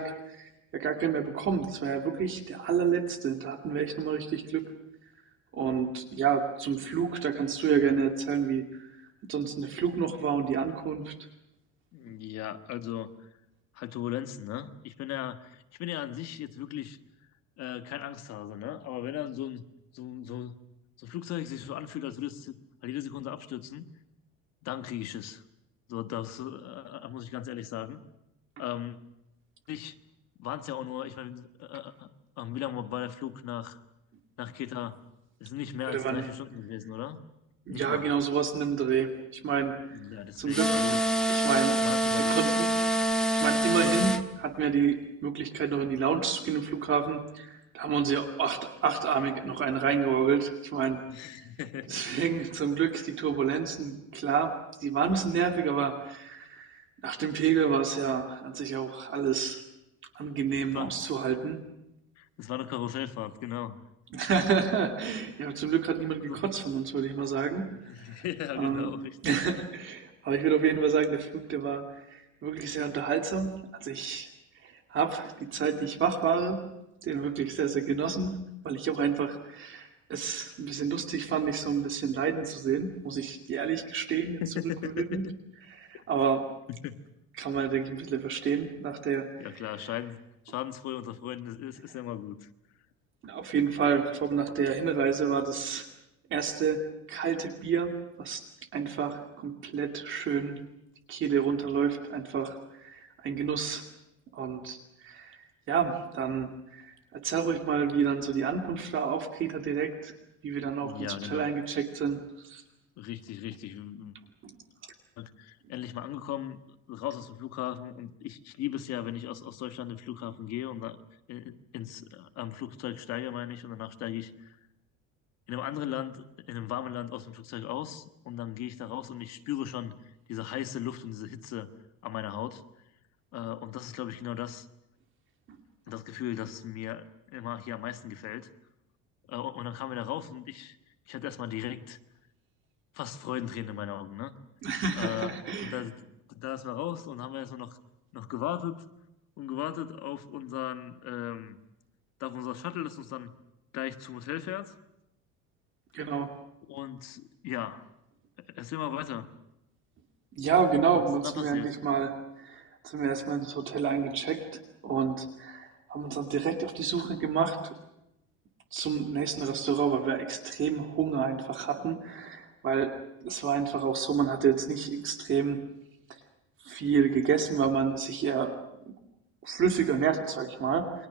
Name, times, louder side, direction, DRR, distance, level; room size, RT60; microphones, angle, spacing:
voice 1, 0.0-4.7 5.5-8.9 9.3-11.2 35.9-36.3 37.7-40.8 41.3-41.8 42.2-42.7 43.3-51.0 51.9-54.5 54.8-59.6 60.1-61.6 64.1-67.8 68.1-68.2 68.6-68.9 69.2-74.3 74.6-76.6 77.0-78.4 78.6-84.4 84.8-85.2 85.7-86.4 87.4-89.5 93.2-95.9 96.3-98.4 98.7-100.6 101.1-103.8 104.3-104.8 105.0-105.4 105.7-110.1 110.4-112.6 135.5-135.6 144.6-145.8 155.9-156.3 160.4-167.7 168.7-172.9 173.2-175.6 176.6-178.6 178.9-179.0 179.4-181.1, right 7 dB, 35° right, 5 dB, 2.5 m, -29 dB
voice 2, 11.9-13.1 13.7-17.0 17.6-19.6 19.9-20.5 21.0-23.9 24.6-25.4 25.9-28.0 28.6-29.0 29.7-30.0 30.4-32.1 32.4-33.8 34.4-35.0 35.4-37.2 37.7-38.1 39.9-41.0 41.8-42.4 51.1-52.0 60.7-60.9 62.2-63.8 66.3-66.4 67.7-69.4 84.4-85.3 85.9-86.0 86.7-87.0 89.4-90.2 90.4-92.5 110.8-111.5 113.0-114.2 115.2-116.6 116.9-121.0 121.3-124.6 125.5-131.7 132.0-132.6 133.3-134.7 135.9-138.5 139.3-140.8 141.1-142.0 142.9-144.3 145.0-145.3 145.6-147.8 148.1-148.8 149.4-151.6 152.2-153.3 153.7-154.7 156.7-157.9 158.4-159.3 160.9-161.7, left 12 dB, 50° left, 9 dB, 1.6 m, -37 dB
sound 1, 40.5-44.2, right 1 dB, ahead, 1.2 m, -26 dB
29.0 x 23.5 x 6.4 m, 0.87 s
cardioid pair, 175°, 33 cm